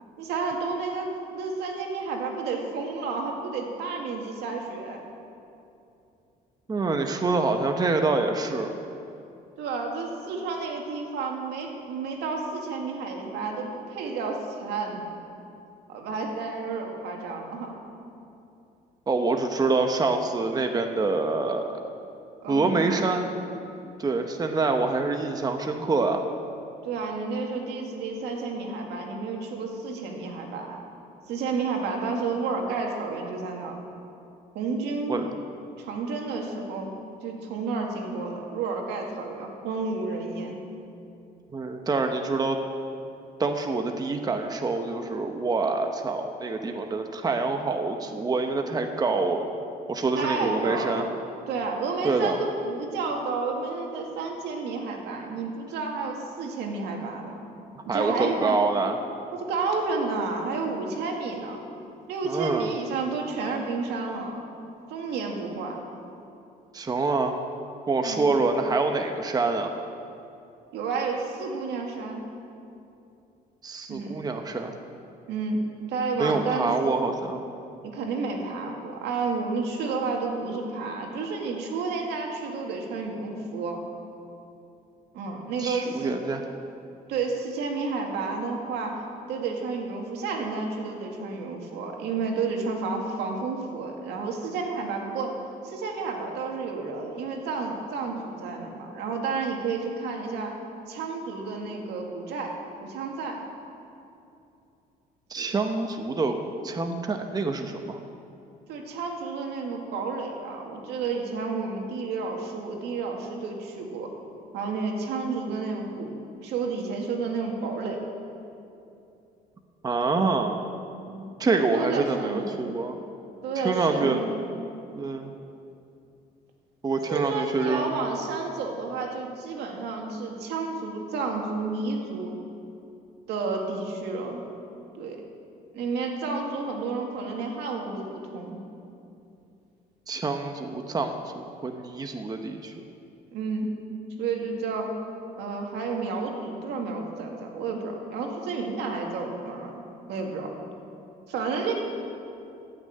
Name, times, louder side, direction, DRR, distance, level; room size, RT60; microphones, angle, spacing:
voice 1, 0.2-5.0 9.6-15.0 15.9-17.7 22.4-23.0 26.8-30.8 31.3-33.8 34.5-35.2 35.8-36.9 37.2-40.6 50.1-51.1 51.5-57.4 57.8-58.6 59.3-61.7 62.1-64.4 64.9-65.8 68.0-68.3 70.7-72.2 73.9-74.2 75.3-75.6 75.9-77.0 77.8-83.8 85.1-86.1 87.1-89.0 89.3-95.4 95.6-100.5 100.9-102.5 102.8-103.4 105.4-105.5 108.7-114.1 114.5-116.1 116.4-118.1 121.1-122.7 123.4-124.4 127.1-132.3 133.3-134.4 135.0-135.2 135.7-138.6 143.3-143.7 144.2-144.9 145.4-149.8 150.1-150.5 151.3-151.7, right 4 dB, 80° right, 1 dB, 2.1 m, -31 dB
voice 2, 6.7-8.7 19.1-21.8 22.5-23.3 24.0-26.2 35.1-35.3 41.5-42.6 43.4-49.4 49.9-51.0 52.0-52.4 57.9-59.0 62.2-62.7 66.7-67.4 67.9-69.7 73.6-74.7 76.2-77.4 85.6-86.4 105.3-106.3 106.6-108.0 119.8-120.6 121.4-123.0 123.6-124.2 124.9-125.3 126.8-128.4 140.1-142.7, right 3 dB, 25° right, 5 dB, 0.9 m, -26 dB
14.5 x 6.5 x 8.8 m, 2.7 s
cardioid pair, 110°, 17 cm